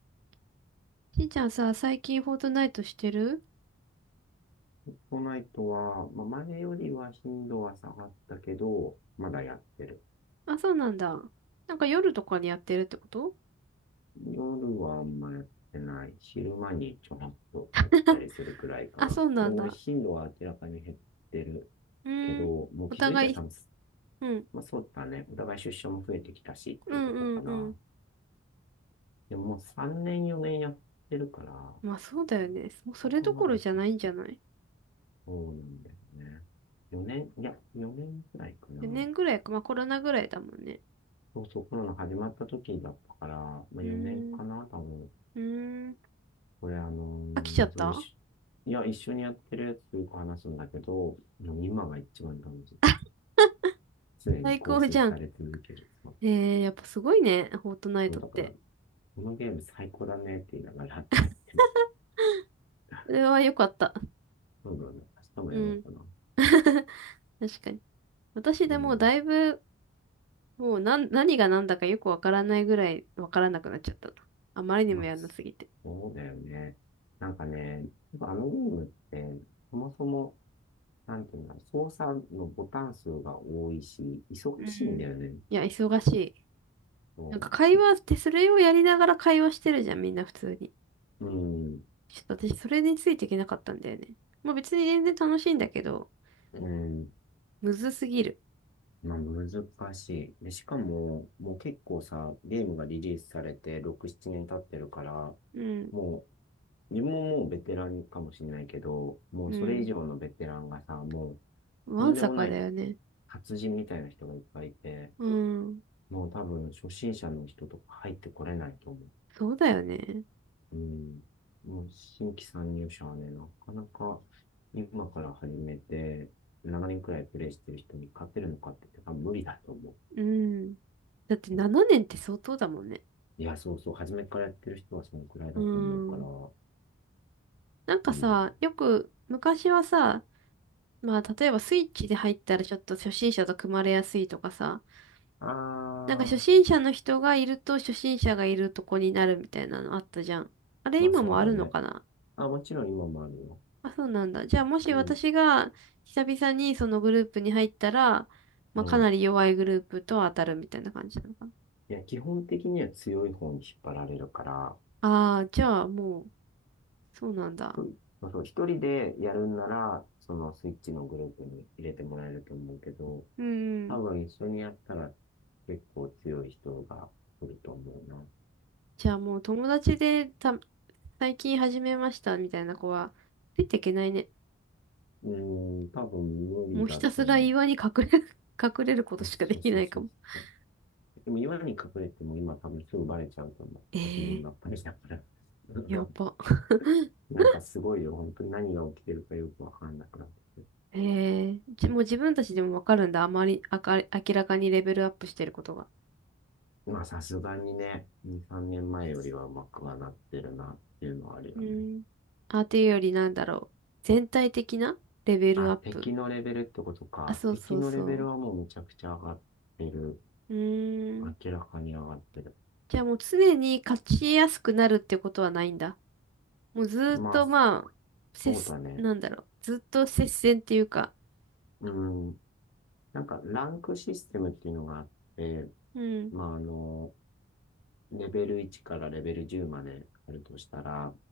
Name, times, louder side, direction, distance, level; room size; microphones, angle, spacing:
voice 1, 1.1-3.4 10.5-11.2 11.7-12.9 13.1-13.3 17.7-18.2 19.0-19.7 22.1-22.5 23.0-23.3 24.2-24.4 26.9-27.7 31.8-34.4 38.8-40.8 43.8-44.4 45.4-45.9 47.4-48.0 52.8-53.0 53.4-53.7 54.4-55.1 56.2-58.1 58.4-58.5 61.1-61.3 61.6-61.9 62.2-62.4 63.1-63.9 65.5-65.8 66.4-67.1 67.4-67.8 68.4-69.6 70.6-73.9 74.6-75.3 84.6-85.0 85.5-86.3 87.3-90.6 92.4-94.0 94.4-96.0 97.6-98.3 105.5-105.9 109.5-109.9 111.9-112.9 115.2-115.8 119.4-120.2 130.1-130.8 131.3-133.0 135.6-136.3 137.9-139.0 139.3-140.2 141.0-144.8 146.1-150.4 150.9-151.9 153.8-155.7 156.2-158.2 158.7-161.5 165.0-166.2 167.2-167.7 173.4-174.0 179.0-180.6 181.2-183.1 183.7-184.2 186.7-188.2 188.6-190.5 193.9-194.4 195.9-197.1 197.4-197.6 200.9-205.8 211.6-212.0 212.5-213.6 214.1-214.9 215.3-215.8 217.3-218.1 220.5-221.3 222.9-225.9 226.7-227.8 228.4-228.5 229.0-229.4 229.7-231.1 236.0-236.3, right 6 dB, 75° right, 0.3 m, -26 dB
voice 2, 5.1-10.0 14.1-15.4 15.7-17.7 18.1-18.3 18.6-21.0 21.3-21.6 22.2-23.5 24.5-27.0 27.4-27.8 29.3-30.8 31.1-31.8 32.4-32.5 33.0-33.6 35.3-36.4 36.9-39.1 41.3-43.0 43.2-45.1 46.6-48.1 48.7-52.7 54.2-56.1 58.1-58.5 59.2-61.3 62.9-63.1 64.6-65.0 65.4-66.1 68.7-69.1 74.9-75.1 75.8-76.8 77.2-79.4 79.7-80.3 81.1-85.4 87.2-87.4 91.2-91.8 96.5-97.1 99.0-105.4 105.9-106.2 106.9-111.4 112.0-112.5 113.3-115.1 116.1-119.1 120.7-121.2 121.6-124.2 124.7-126.3 126.6-128.7 129.1-129.9 131.5-131.6 133.4-136.5 138.1-138.5 145.4-146.4 151.0-151.7 152.4-153.6 154.9-155.2 158.8-159.1 161.9-164.7 167.8-167.9 168.2-173.2 173.9-175.1 175.7-177.1 177.4-178.3 185.2-187.5 189.2-189.3 191.3-193.8 194.2-195.2 195.7-196.1 197.3-197.5 197.7-200.3 206.9-210.8 211.0-211.8 215.6-219.4 219.8-220.2 221.2-222.5 227.1-227.4 228.4-229.0 231.8-232.4 233.1-235.1 235.4-235.7 236.3-237.1 238.1-241.1, left 3 dB, 80° left, 0.7 m, -36 dB
4.5 x 2.4 x 2.3 m
head